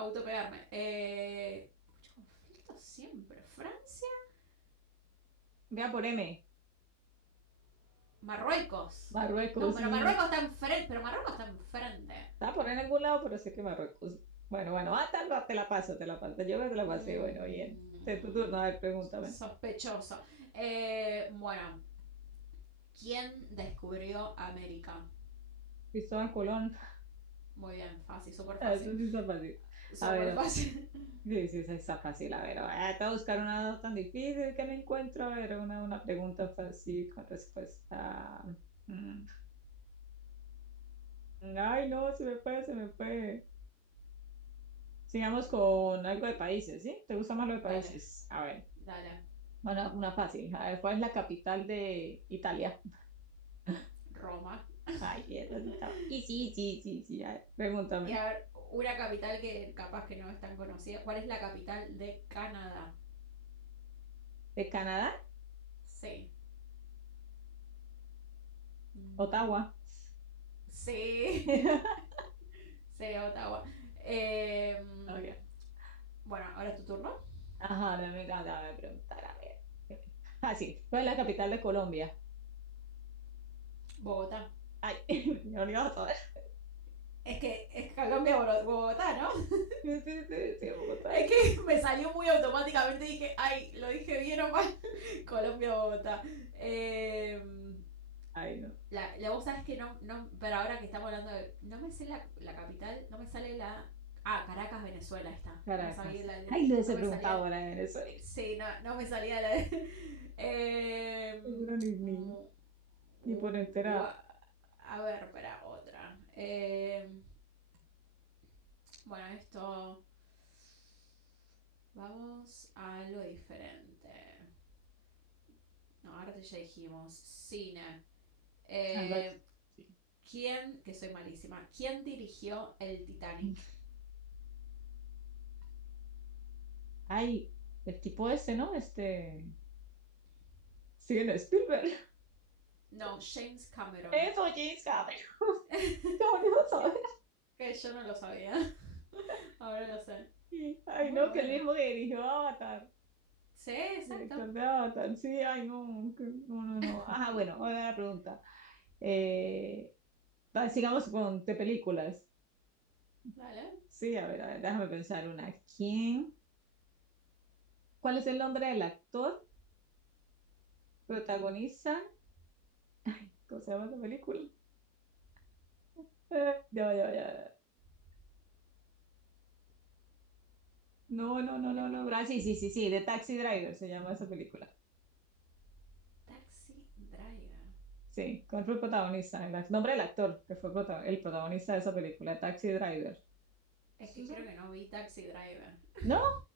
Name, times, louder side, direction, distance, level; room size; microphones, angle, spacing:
voice 1, 0.0-1.6 2.7-4.2 8.2-9.1 9.6-12.3 16.9-18.4 19.2-21.8 22.9-25.0 27.6-28.9 29.9-31.2 47.6-47.9 48.9-49.2 54.2-54.6 54.9-55.2 55.6-56.2 58.0-62.9 66.0-66.3 68.9-69.3 70.7-71.7 72.5-72.6 73.0-75.3 76.3-77.2 84.0-84.5 87.2-89.8 90.7-97.8 98.9-103.8 104.2-106.5 106.9-107.4 108.2-111.6 112.0-112.4 113.2-114.1 114.8-117.2 119.1-120.0 120.6-120.9 121.9-124.5 126.0-128.0 128.7-129.3 130.2-133.5 142.9-144.2 145.7-146.3 147.6-150.2 151.0-151.6 153.6-154.4 156.8-157.0 157.6-157.7 163.4-163.8 186.3-186.6 187.0-187.6 194.0-196.1, right 3 dB, 60° right, 2.9 m, -38 dB
voice 2, 5.7-6.4 9.1-10.1 12.4-14.2 14.5-17.8 18.1-19.4 25.9-27.0 28.6-30.4 31.2-38.6 38.9-39.4 41.4-43.4 45.1-48.6 49.6-53.0 53.7-53.9 55.0-58.2 64.6-65.2 69.2-70.1 71.5-72.0 75.1-75.3 75.8-76.0 77.6-79.5 80.4-82.1 84.8-86.3 89.8-91.2 98.3-98.7 105.7-106.1 106.5-108.1 111.4-112.4 113.2-114.1 128.9-129.2 133.4-133.7 137.1-137.4 137.9-139.5 141.0-142.1 143.0-143.1 144.1-145.6 146.2-147.1 149.3-149.4 150.5-152.9 154.1-159.9 160.5-162.2 163.9-166.3 168.0-169.4 171.1-172.1 173.0-174.5 176.3-177.5 181.1-184.6 188.1-193.2 194.0-194.5 196.0-196.4, right 5 dB, 25° right, 1.1 m, -35 dB
14.5 x 6.7 x 2.2 m
cardioid pair, 150°, 29 cm